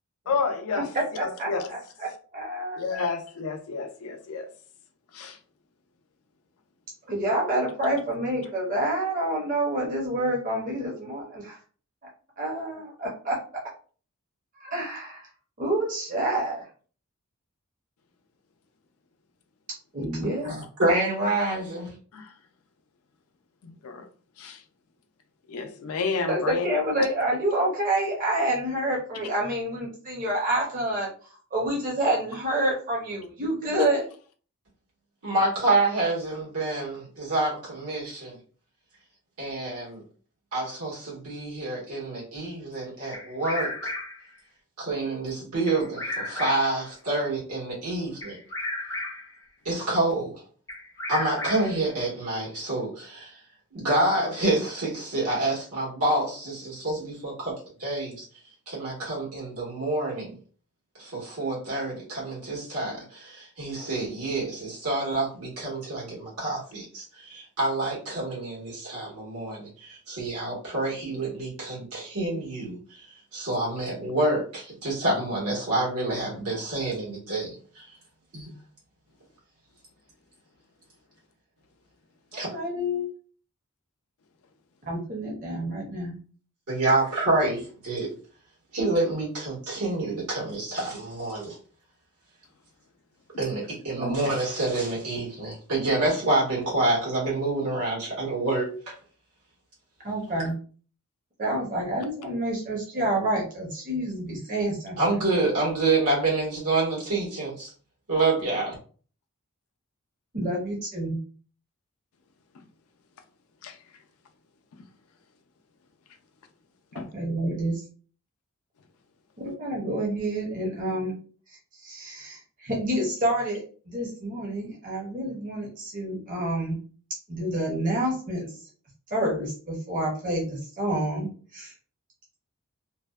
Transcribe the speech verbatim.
Oh, yes, yes, yes. Yes, yes, yes, yes, yes. Y'all better pray for me, because I don't know what this word going to be this morning. Uh, ooh, child. Yeah. Grand Rising. Girl. Yes, ma'am. So, Kimberly, are you okay? I hadn't heard from you. I mean, we've seen your icon, but we just hadn't heard from you. You good? My car hasn't been, is out of commission, and I was supposed to be here in the evening at work cleaning this building for five thirty in the evening. It's cold. I'm not coming here at night, so God has fixed it. I asked my boss, this is supposed to be for a couple of days, can I come in the morning for four thirty, coming this time? And he said yes. It started off me coming till I get my car fixed. I like coming in this time of morning. So y'all pray he let me continue. So I'm at work this time of morning. That's why I really haven't been saying anything. Alrighty. I'm putting it down right now. So y'all pray that he let me continue to come this time of morning. In the, in the morning instead of in the evening. But yeah, that's why I've been quiet, because I've been moving around trying to work. Okay. I was like, I just want to make sure she all right, because she used to be saying something. I'm good. I'm good, and I've been enjoying the teachings. Love y'all. Love you too. Okay, ladies. We're going to go ahead and um get started this morning. I really wanted to um do the announcements first before I play the song.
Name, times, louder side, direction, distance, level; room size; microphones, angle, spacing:
voice 1, 0.3-0.9 1.2-1.7 2.7-4.5 5.1-5.4 22.1-22.3 23.6-24.1 24.4-24.6 25.5-26.7 27.0-27.1 113.6-113.8 117.0-117.1, left 4 dB, 75° left, 0.4 m, -30 dB
voice 2, 1.2-3.1 7.1-11.6 12.4-13.4 14.6-15.3 15.6-16.7 19.9-20.5 26.3-31.1 31.5-34.0 82.5-83.1 84.9-86.2 94.0-94.2 100.0-100.5 101.4-105.0 110.3-111.2 116.9-117.8 119.4-121.1 121.8-126.8 127.3-128.5 129.1-131.3 131.5-131.7, right 1 dB, 35° right, 0.6 m, -28 dB
voice 3, 20.4-21.9 35.2-38.4 39.4-40.0 40.5-43.9 44.8-48.4 49.6-50.4 51.1-53.4 53.7-58.3 58.7-60.4 60.9-78.0 78.3-78.5 82.3-82.5 86.7-88.1 88.7-91.6 93.4-98.9 100.4-100.5 105.0-107.7 108.1-108.8, right 2 dB, 85° right, 1.3 m, -27 dB
Bird vocalization bird call bird song, 43.1-44.3 45.7-46.9 48.2-49.4 50.7-51.9, left 2 dB, 15° left, 0.5 m, -34 dB
2.7 x 2.1 x 2.3 m
head